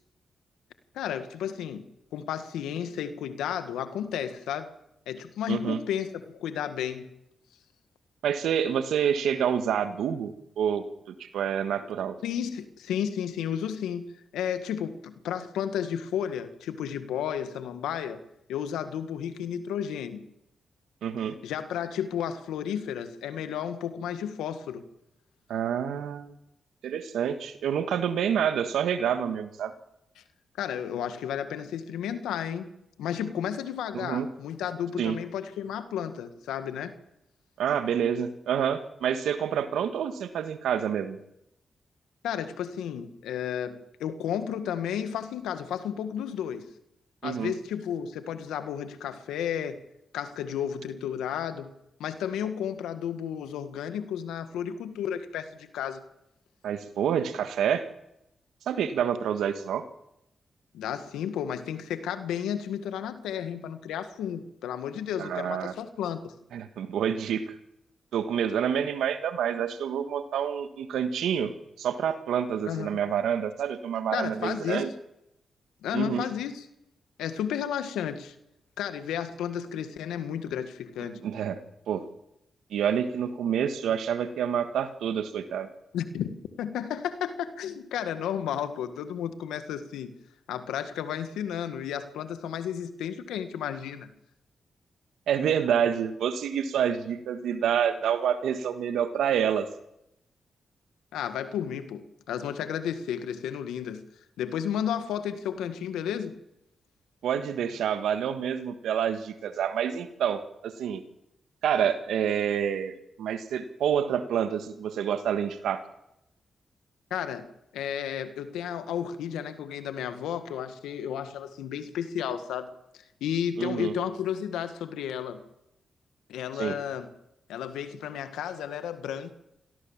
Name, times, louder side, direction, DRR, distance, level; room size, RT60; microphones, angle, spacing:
voice 1, 0.9-1.9 2.1-4.7 5.1-7.1 12.2-14.1 14.3-18.2 18.5-20.3 21.4-24.8 30.6-32.7 33.0-36.9 42.2-46.7 47.2-49.8 50.1-51.7 52.0-56.0 60.7-66.3 72.7-73.0 74.1-74.9 75.8-76.6 77.2-78.3 78.8-81.2 85.9-86.3 86.6-90.1 90.5-94.1 101.1-104.0 104.4-106.4 117.1-117.5 117.7-122.7 123.2-125.4 126.3-127.1 127.5-129.3, left 9 dB, 90° left, 10 dB, 1.8 m, -32 dB
voice 2, 5.5-5.8 8.2-12.2 21.0-21.3 25.5-26.3 26.8-29.7 33.9-34.3 35.0-35.2 37.6-41.2 47.2-47.5 56.6-57.9 58.7-59.9 65.2-65.7 66.5-67.6 68.1-74.9 75.9-76.2 81.2-81.6 81.9-82.1 82.7-85.7 95.3-99.7 107.2-111.0 111.6-115.8 123.6-123.9 126.6-126.8, right 8 dB, 85° right, 10 dB, 1.6 m, -28 dB
25.5 x 18.0 x 7.4 m, 0.82 s
supercardioid pair, 50°, 0 cm